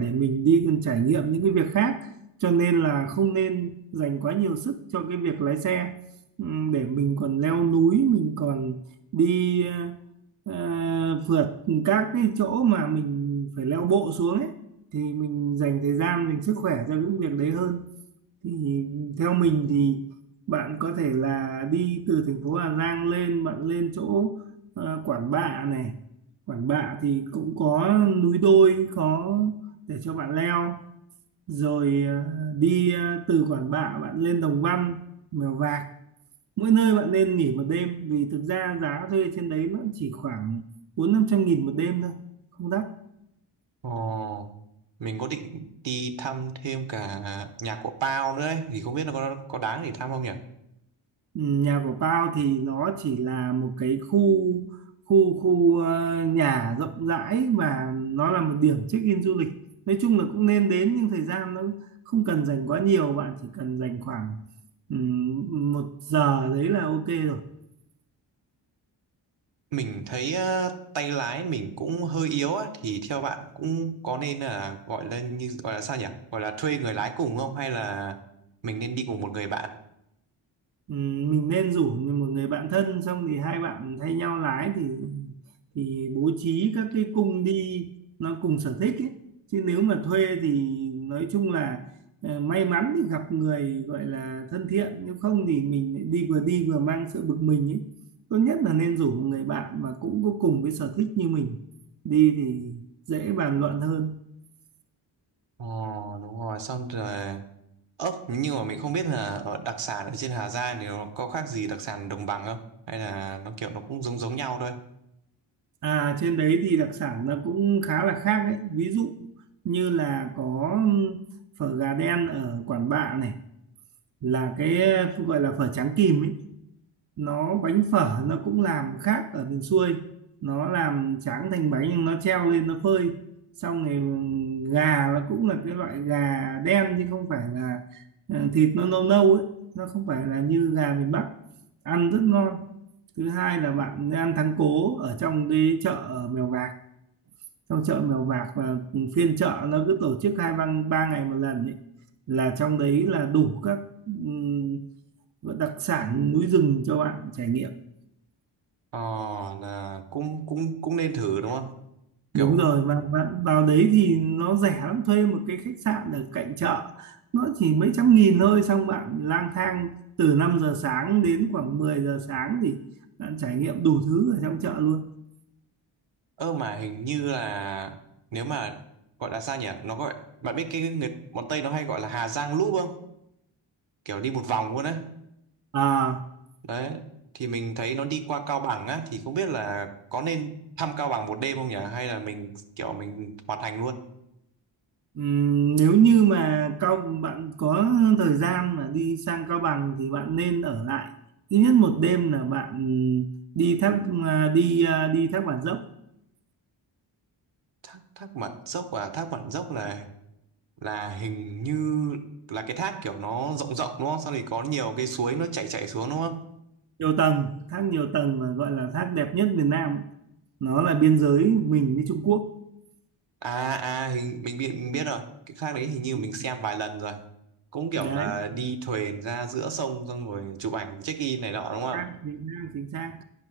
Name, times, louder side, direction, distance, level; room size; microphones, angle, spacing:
voice 1, 0.0-2.1 2.4-6.0 6.4-8.8 9.1-10.0 10.5-14.5 14.9-17.9 18.4-20.0 20.5-24.4 24.8-26.0 26.5-29.6 29.9-30.8 31.5-35.0 35.3-35.9 36.6-40.6 41.0-42.2 42.6-42.9 51.3-54.8 55.1-59.5 59.9-64.4 64.9-67.4 80.9-85.3 85.8-89.1 89.5-91.8 92.2-97.9 98.3-101.6 102.0-104.2 115.8-119.3 119.6-121.2 121.6-123.4 124.2-126.4 127.2-130.1 130.4-133.2 133.6-138.0 138.3-139.5 139.7-141.3 141.9-142.7 143.2-146.8 147.7-151.8 152.3-154.8 155.4-157.7 162.3-172.8 173.2-175.1 185.7-186.3 195.2-201.1 201.5-205.9 217.0-220.1 220.6-222.5 226.1-226.2 228.0-228.4 231.9-233.2, right 7 dB, 40° right, 0.5 m, -24 dB
voice 2, 43.8-44.5 45.0-50.4 69.7-78.2 78.6-79.8 105.6-107.5 108.0-112.6 112.9-114.8 158.9-161.8 162.3-162.7 176.4-178.0 178.3-178.8 179.2-183.0 184.1-185.1 186.6-187.0 187.3-194.0 207.8-210.1 210.8-216.4 223.4-227.3 227.7-232.1, right 6 dB, 65° right, 0.9 m, -30 dB
9.7 x 5.2 x 4.8 m
cardioid pair, 55°, 48 cm